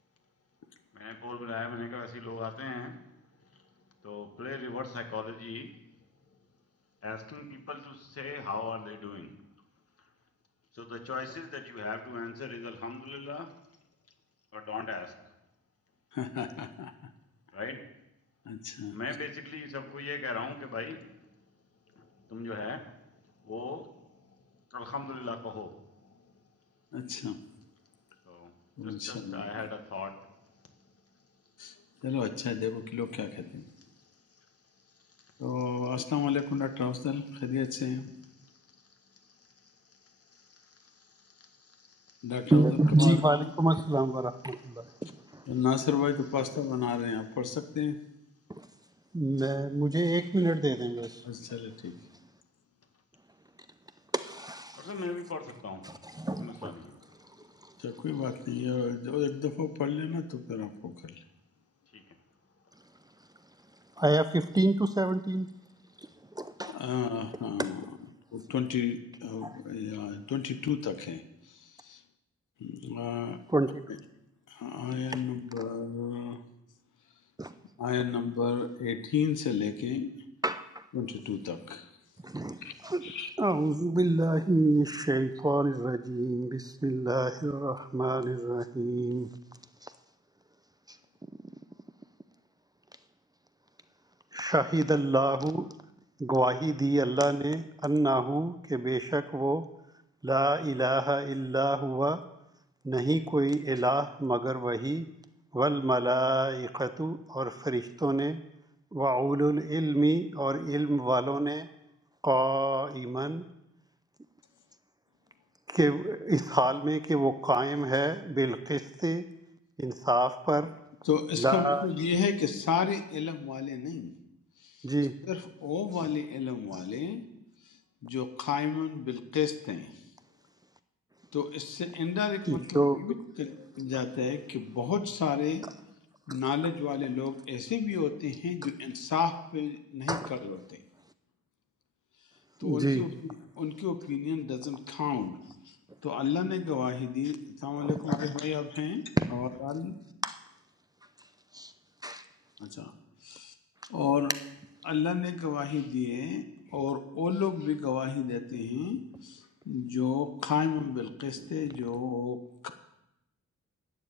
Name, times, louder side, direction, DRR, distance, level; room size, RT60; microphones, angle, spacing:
voice 1, 0.9-3.0 3.5-3.6 4.0-5.7 7.0-9.4 10.7-13.5 14.5-15.3 17.5-17.8 18.9-21.1 21.9-22.9 23.4-24.3 24.7-26.3 28.3-28.5 28.8-30.3 33.8-33.9 38.4-38.6 39.1-42.3 44.8-45.0 45.4-45.6 46.4-46.5 54.7-56.0 56.4-57.1 61.9-62.0, left 4 dB, 50° left, 6 dB, 1.8 m, -40 dB
voice 2, 16.1-17.1 18.5-19.0 26.9-27.4 28.8-29.4 31.6-31.7 32.0-33.6 35.4-38.1 42.2-43.5 45.5-48.0 51.2-51.9 57.8-61.2 66.6-67.8 68.3-72.0 72.6-73.4 74.5-76.4 77.8-80.1 80.9-81.9 82.6-82.7 83.0-83.3 121.0-124.1 124.6-124.9 125.3-127.2 127.7-127.8 128.0-130.0 131.3-135.6 136.3-140.8 142.6-143.1 143.6-145.8 146.0-149.9 152.6-152.9 153.2-153.5 153.9-154.3 154.8-156.4 156.7-162.4 162.6-162.7, left 7 dB, 85° left, 9 dB, 0.9 m, -32 dB
voice 3, 42.5-45.4 48.5-48.6 49.1-51.2 54.1-54.9 56.2-56.7 64.0-65.5 66.4-66.8 69.4-69.6 73.5-73.7 75.1-75.2 77.4-77.5 80.4-80.8 82.2-89.3 89.8-89.9 94.3-95.7 96.2-99.7 100.2-102.2 102.8-105.1 105.5-108.4 108.9-111.7 112.2-113.4 115.7-119.3 119.8-120.7 121.4-121.9 124.8-125.1 132.5-133.0 140.1-140.3 142.6-143.0 147.8-148.0 149.2-149.3 150.2-150.4 151.5-151.7 152.0-152.2, right 1 dB, 15° right, 11 dB, 0.6 m, -28 dB
12.0 x 6.9 x 9.6 m, 0.85 s
wide cardioid pair, 100°, 30 cm